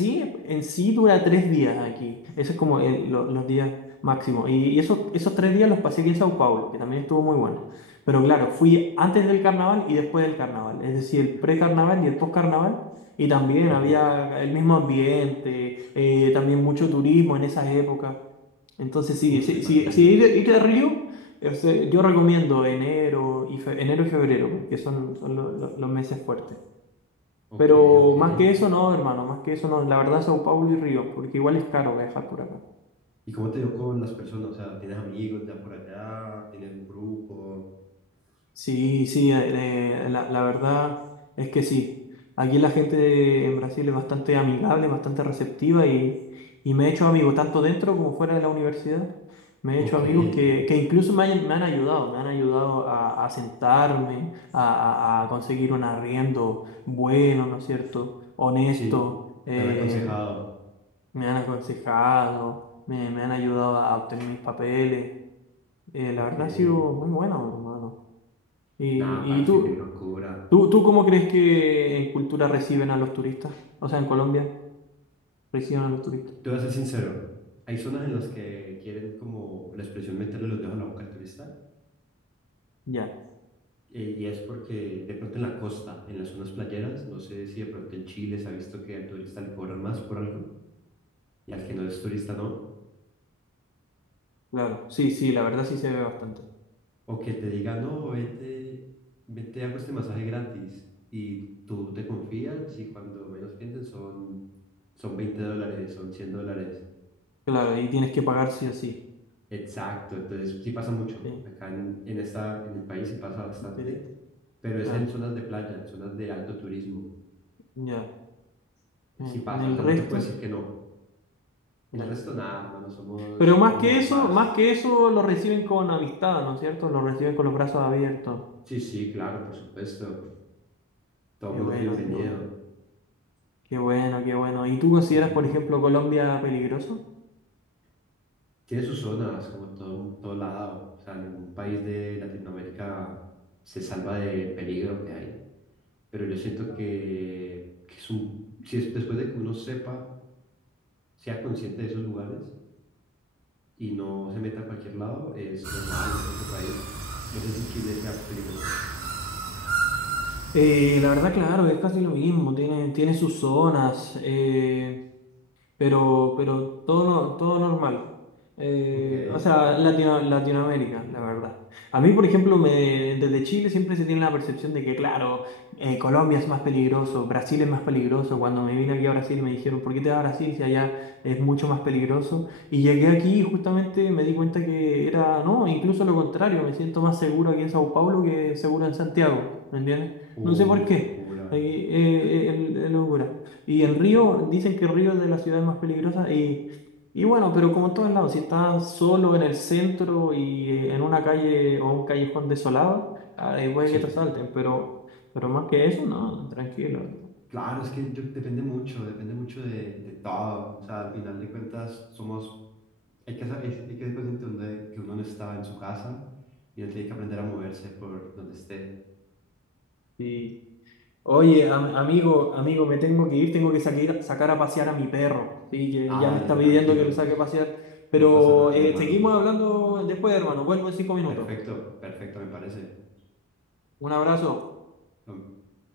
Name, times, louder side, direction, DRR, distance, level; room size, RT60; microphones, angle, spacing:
voice 1, 0.0-3.7 4.0-12.8 13.2-18.1 18.8-26.4 27.6-32.6 38.6-40.9 41.4-41.9 42.4-49.1 49.6-58.1 58.4-59.1 59.5-60.1 61.1-62.6 62.9-65.1 65.9-67.9 68.8-69.7 70.5-74.5 75.5-76.2 82.9-83.1 94.5-96.3 107.5-109.0 111.2-111.4 113.8-114.0 114.8-115.0 117.8-118.1 119.2-120.2 121.9-122.1 123.4-128.4 131.5-132.4 133.7-137.0 160.5-165.0 165.8-168.0 168.6-189.5 189.7-190.1 190.4-191.0 191.5-196.6 197.1-203.0 203.4-204.8 205.3-207.2 220.2-220.5 221.3-227.7 228.1-231.5 234.0-234.6, left 3 dB, 90° left, 7 dB, 0.6 m, -22 dB
voice 2, 19.3-20.1 27.5-28.4 33.3-37.6 49.8-50.4 58.7-59.0 59.5-60.4 66.2-66.8 68.9-70.4 76.4-77.2 77.7-81.5 83.9-90.4 91.5-92.5 97.1-98.8 99.3-100.8 101.1-101.4 101.7-104.4 105.0-106.8 109.5-114.0 114.6-117.0 119.2-120.7 121.9-123.4 123.7-124.3 128.7-130.2 131.4-132.4 135.1-135.5 138.7-140.8 141.1-143.2 143.7-145.3 146.1-147.6 147.9-148.3 148.6-150.1 151.2-152.5 153.8-156.9 157.3-158.7 168.9-169.5 190.4-191.5 203.9-204.1 207.5-212.5 213.3-216.2 216.8-218.9 226.1-227.1 228.2-229.2 231.3-232.9 235.3-235.4, right 1 dB, 5° right, -5 dB, 2.1 m, -33 dB
sound 1, 155.6-161.3, right 3 dB, 80° right, 1.9 m, -32 dB
11.0 x 6.4 x 5.3 m, 0.95 s
head